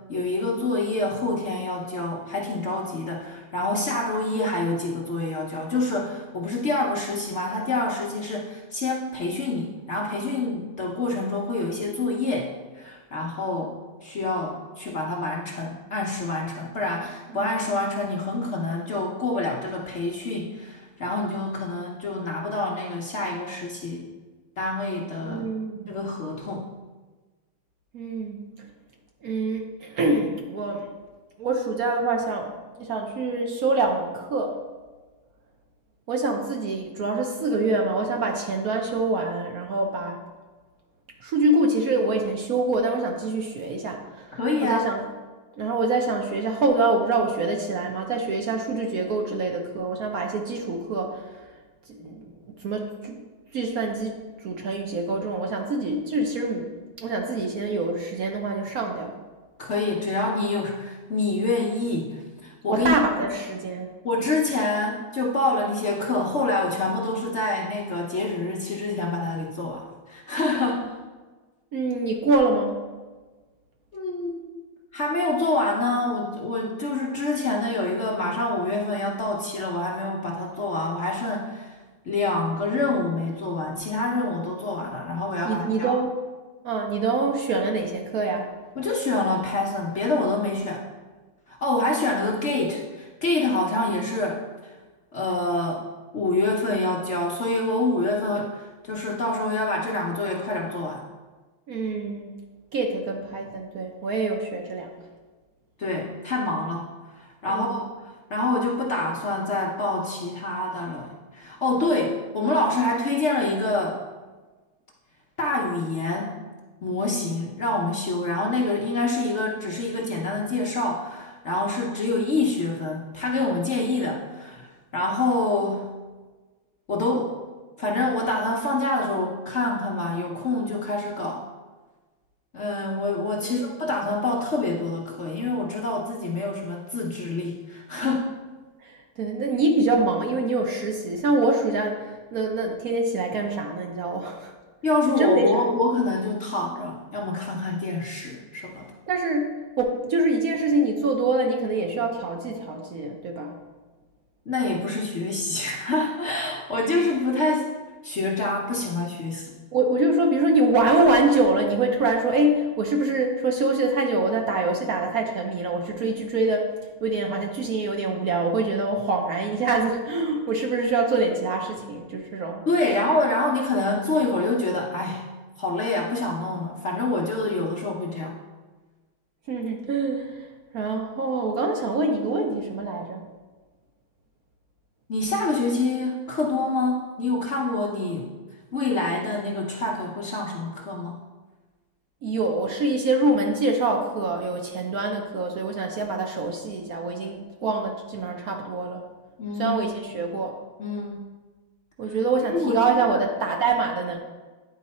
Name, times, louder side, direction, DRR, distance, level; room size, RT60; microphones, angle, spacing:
voice 1, 0.1-13.8 14.0-24.0 24.6-25.5 25.9-26.7 44.3-44.9 59.6-63.0 64.0-70.9 73.9-74.4 74.9-81.7 82.0-86.0 88.8-90.8 91.5-94.7 95.1-95.9 96.1-98.5 98.8-101.0 105.8-106.9 107.1-114.0 115.4-116.4 116.8-125.9 126.9-127.4 127.8-131.4 132.5-138.3 144.8-148.9 154.5-157.7 158.0-159.5 172.7-175.2 175.6-178.3 185.1-188.3 188.7-191.2 199.4-199.8 200.0-200.2 200.8-201.3 202.5-202.8 203.1-203.2, left 2 dB, 75° left, -2 dB, 0.6 m, -26 dB
voice 2, 25.2-25.8 27.9-28.4 29.2-30.9 31.4-32.5 32.8-34.6 36.1-40.2 41.2-45.0 45.6-51.2 51.9-52.3 52.6-53.2 53.5-54.2 54.4-56.7 57.0-59.1 62.7-63.9 71.7-72.7 85.4-86.1 86.6-88.4 101.7-102.3 102.7-104.9 107.5-107.8 133.4-133.7 139.2-144.5 145.2-145.6 149.1-153.5 159.3-159.4 159.7-166.7 167.0-172.7 179.5-180.4 180.7-183.2 192.2-199.0 199.6-200.5 202.0-204.2, right 2 dB, 65° right, 2 dB, 0.9 m, -25 dB
10.0 x 4.2 x 4.1 m, 1.3 s
omnidirectional pair, 2.3 m